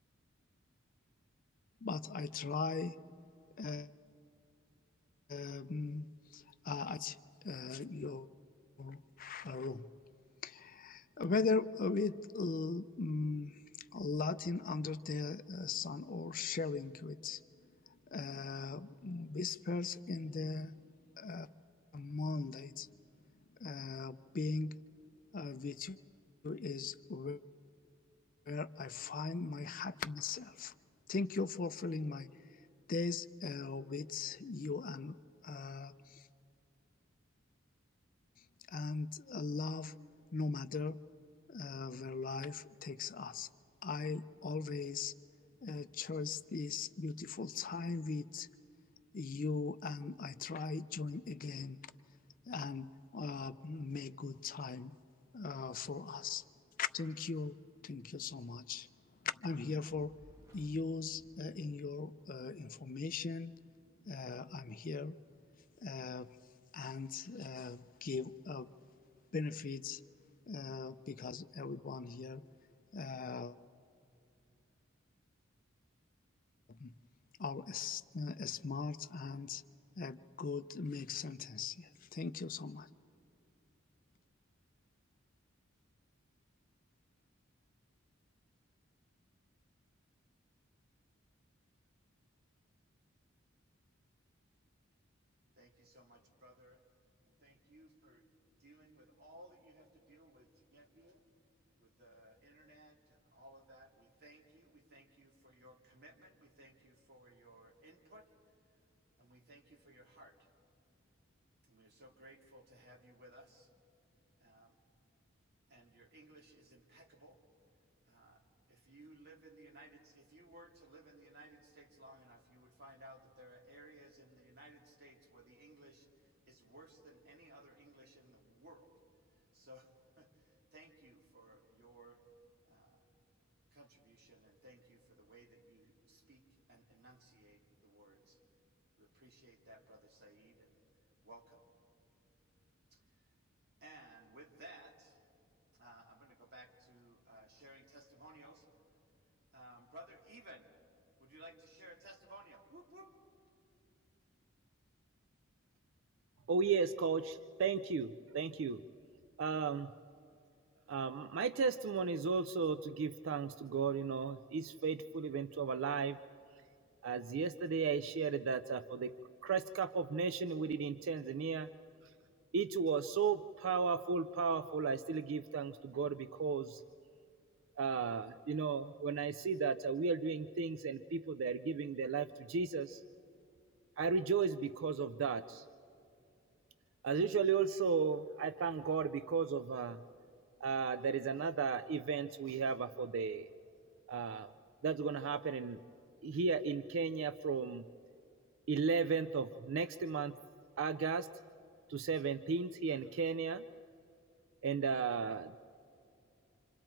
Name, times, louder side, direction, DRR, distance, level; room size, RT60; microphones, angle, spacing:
voice 1, 1.8-3.0 3.6-3.9 5.3-7.2 7.4-8.3 8.8-9.9 10.4-17.4 18.1-20.7 21.2-21.5 21.9-22.9 23.6-24.7 25.3-26.0 26.4-27.4 28.5-30.7 31.1-32.4 32.9-35.2 35.4-36.3 38.7-39.9 40.3-41.0 41.5-43.5 43.8-45.1 45.6-48.5 49.1-51.9 52.5-54.9 55.3-56.4 56.8-57.6 57.8-58.9 59.2-60.1 60.5-63.5 64.1-65.1 65.8-66.3 66.7-68.7 69.3-70.0 70.5-72.4 72.9-73.6 76.7-76.9 77.4-79.6 80.0-82.9, left 4 dB, 45° left, 13 dB, 0.5 m, -39 dB
Fire, 59.8-62.3, equal, 15° right, 1.6 m, -63 dB
voice 2, 95.6-96.8 97.3-98.2 98.6-101.2 101.8-108.3 109.2-110.5 111.6-113.7 114.4-114.8 115.7-117.4 118.1-118.4 118.7-126.1 126.5-128.9 129.5-132.2 132.6-133.0 133.7-136.4 136.7-138.4 139.0-140.8 141.2-141.6 142.9-143.0 143.8-145.2 145.8-148.7 149.5-150.7 151.2-153.1, right 1 dB, 50° right, 1 dB, 2.3 m, -59 dB
voice 3, 156.5-158.8 159.4-159.9 160.9-166.2 167.0-169.1 169.4-171.7 172.5-176.8 177.8-183.0 184.0-185.6 187.0-190.0 190.6-193.5 194.1-194.5 194.8-195.8 196.2-197.8 198.7-200.3 200.8-201.3 201.9-203.6 204.6-205.6, right 5 dB, 70° right, 12 dB, 0.4 m, -34 dB
28.0 x 26.5 x 4.5 m, 2.5 s
head